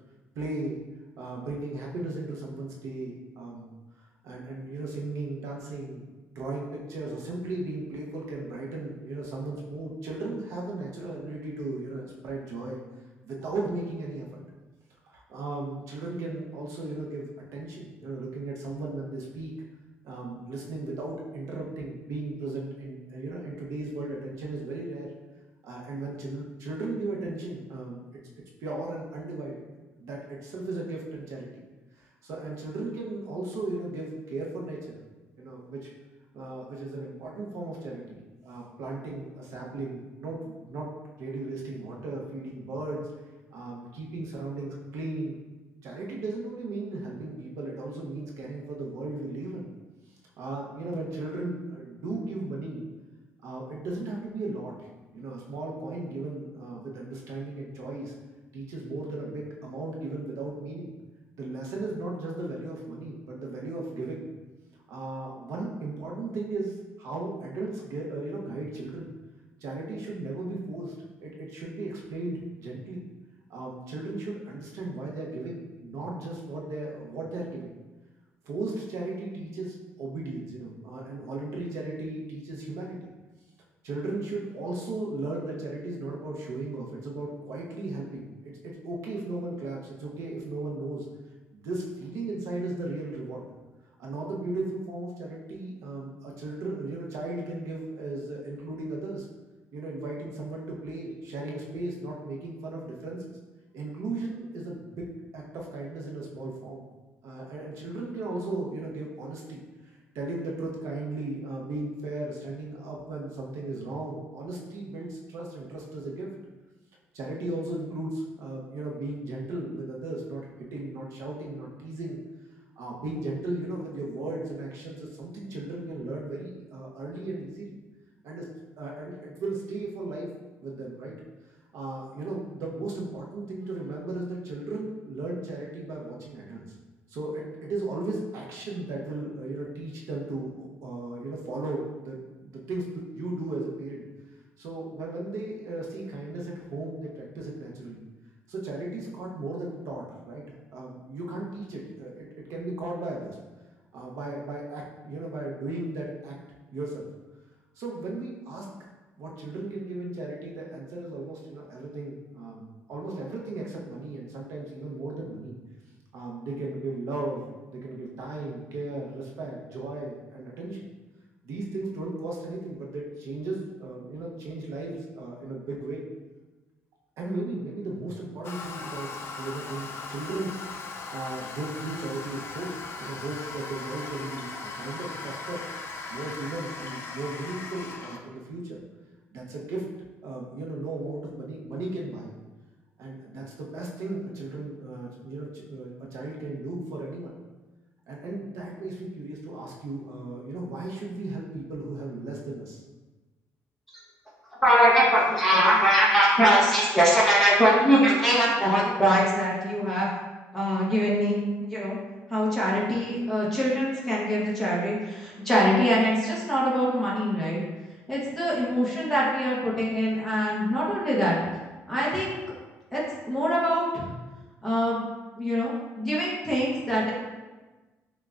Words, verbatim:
play, uh, bringing happiness into someone's day, um, and and you know, singing, dancing, drawing pictures, or simply being playful can brighten, you know, someone's mood. Children have a natural ability to, you know, spread joy without making any effort. Um, children can also, you know, give attention, you know, looking at someone when they speak, um, listening without interrupting, being present. In uh, you know, in today's world, attention is very rare, uh, and when children children give attention, um, it's it's pure and undivided. That itself is a gift and charity. So, and children can also, you know, give care for nature, you know, which uh, which is an important form of charity. Uh, planting a sapling, not not really wasting water, feeding birds, um, keeping surroundings clean. Charity doesn't only mean helping people; it also means caring for the world we live in. Uh, you know, when children uh, do give money, uh, it doesn't have to be a lot. You know, a small coin given uh, with understanding and choice teaches more than a big amount given without meaning. The lesson is not just the value of money, but the value of giving. Uh, one important thing is how adults get, uh, you know, guide children. Charity should never be forced. It, it should be explained gently. Um, children should understand why they are giving, not just what they are what they are giving. Forced charity teaches obedience, you know, uh, and voluntary charity teaches humanity. Children should also learn that charity is not about showing off, it's about quietly helping. It's, it's okay if no one claps, it's okay if no one knows. This feeling inside is the real reward. Another beautiful form of charity um, a children, you know, child can give is uh, including others. You know, inviting someone to play, sharing space, not making fun of differences. Inclusion is a big act of kindness in a small form. Uh, and, and children can also, you know, give honesty, telling the truth kindly, uh, being fair, standing up when something is wrong. Honesty builds trust, and trust is a gift. Charity also includes, uh, you know, being gentle with others, not hitting, not shouting, not teasing. Uh, being gentle, you know, with your words and actions is something children can learn very uh, early and easily, and, uh, and it will stay for life with them, right? Uh, you know, the most important thing to remember is that children learn charity by watching adults. So it, it is always action that will, uh, you know, teach them to, uh, you know, follow the, the things you do as a parent. So when, when they uh, see kindness at home, they practice it naturally. So charity is caught more than taught, right? Um, you can't teach it. Uh, it. It can be caught by others, uh, by by act, you know, by doing that act yourself. So when we ask what children can give in charity, the answer is almost, you know, everything, um, almost everything except money, and sometimes even more than money. Um, they can give love, they can give time, care, respect, joy, and attention. These things don't cost anything, but they changes, uh, you know, change lives uh, in a big way. And maybe maybe the most important thing about, you know, when children uh, go through charity is hope. You know, hope that the world will be kinder, softer, more human, and more meaningful uh, in the future. That's a gift, uh, you know, no amount of money money can buy, and that's the best thing children, uh, you know, ch- uh, a child can do for anyone. And, and that makes me curious to ask you, uh, you know, why should we help people who have less than us? Yes, yes. Advice that you have uh, given me, you know, how charity, uh, children can give the charity, charity, and it's just not about money, right? It's the emotion that we are putting in, and not only that, I think it's more about, um, you know, giving things that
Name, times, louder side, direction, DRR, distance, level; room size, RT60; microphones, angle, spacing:
voice 1, 0.3-0.8 1.2-3.7 4.2-6.1 6.3-12.8 13.2-14.4 15.1-19.5 20.0-25.1 25.6-28.0 28.6-29.6 30.0-31.5 32.0-35.0 35.4-35.9 36.3-38.2 38.4-40.9 41.2-43.1 43.5-45.4 45.8-49.7 50.4-52.9 53.4-54.7 55.1-58.1 58.5-60.9 61.4-64.3 64.9-69.1 69.6-70.9 71.2-73.0 73.5-77.7 78.4-83.0 83.8-91.1 91.5-93.5 94.0-99.3 99.7-103.2 103.7-105.0 105.3-106.9 107.2-116.3 117.1-122.2 122.8-127.8 128.2-128.5 128.8-130.3 130.6-131.2 131.7-136.6 137.1-144.0 144.6-148.0 148.5-150.4 150.7-153.4 153.9-156.3 156.7-157.1 157.8-158.7 159.2-165.6 166.1-170.9 171.4-176.0 177.2-180.5 181.1-182.7 183.0-185.6 186.1-188.8 189.3-189.8 190.2-192.3 193.0-197.3 198.1-202.8, right 2 dB, 85° right, -1 dB, 0.7 m, -36 dB
Toilet flush, 178.4-188.2, left 4 dB, 55° left, 0.4 m, -38 dB
voice 2, 204.6-210.1 210.5-211.4 211.6-212.0 212.3-217.6 218.1-221.4 221.9-222.4 222.9-224.1 224.6-225.0 225.4-227.1, equal, 5° left, -6 dB, 0.9 m, -23 dB
5.9 x 2.2 x 2.4 m, 1.2 s
cardioid pair, 125°, 5 cm